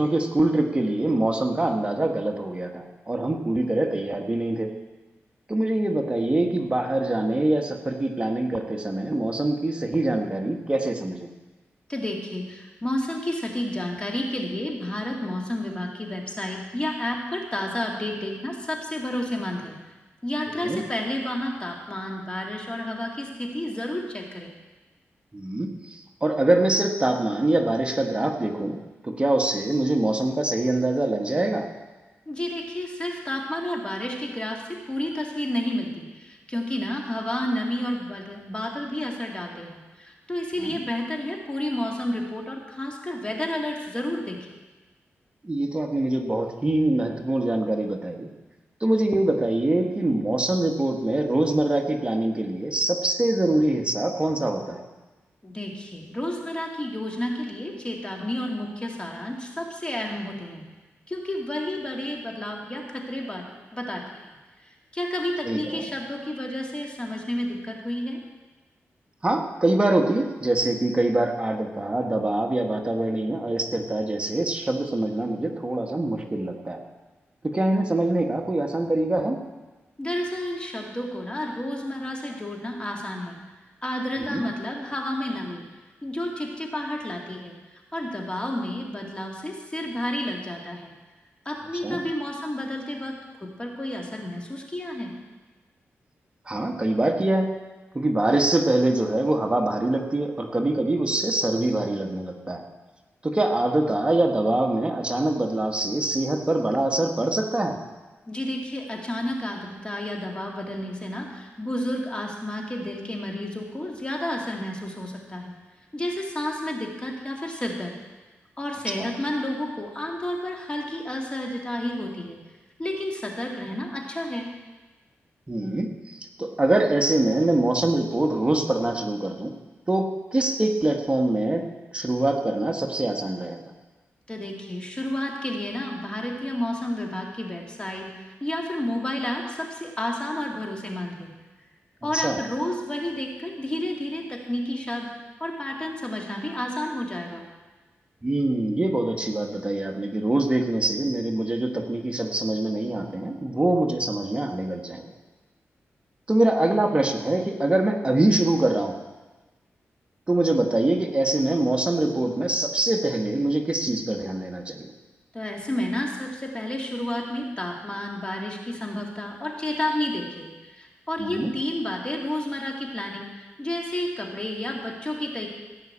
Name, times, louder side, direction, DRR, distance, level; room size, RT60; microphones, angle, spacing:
voice 1, 0.0-4.7 5.5-11.3 20.6-20.8 25.3-28.8 29.0-31.7 40.6-40.8 45.4-48.3 48.8-54.8 65.5-65.9 69.2-76.8 77.4-79.4 84.2-84.4 91.8-92.0 96.5-97.5 97.9-102.6 103.2-107.8 119.0-119.1 125.5-129.5 129.9-133.6 142.0-142.4 148.2-155.1 156.3-159.0 160.3-164.9 171.2-171.5, right 2 dB, 25° right, 3 dB, 1.4 m, -24 dB
voice 2, 11.9-19.8 20.2-24.5 32.3-44.5 55.4-60.6 61.1-63.4 63.7-64.2 64.6-68.2 80.0-83.4 83.8-85.6 86.0-87.5 87.9-90.9 91.5-95.1 108.3-115.5 115.9-117.9 118.6-122.4 122.8-124.5 134.3-141.3 142.0-145.1 145.4-147.4 165.3-175.5, left 1 dB, 20° left, 0 dB, 2.2 m, -31 dB
16.5 x 5.7 x 8.5 m, 1.2 s
cardioid pair, 85°, 5 cm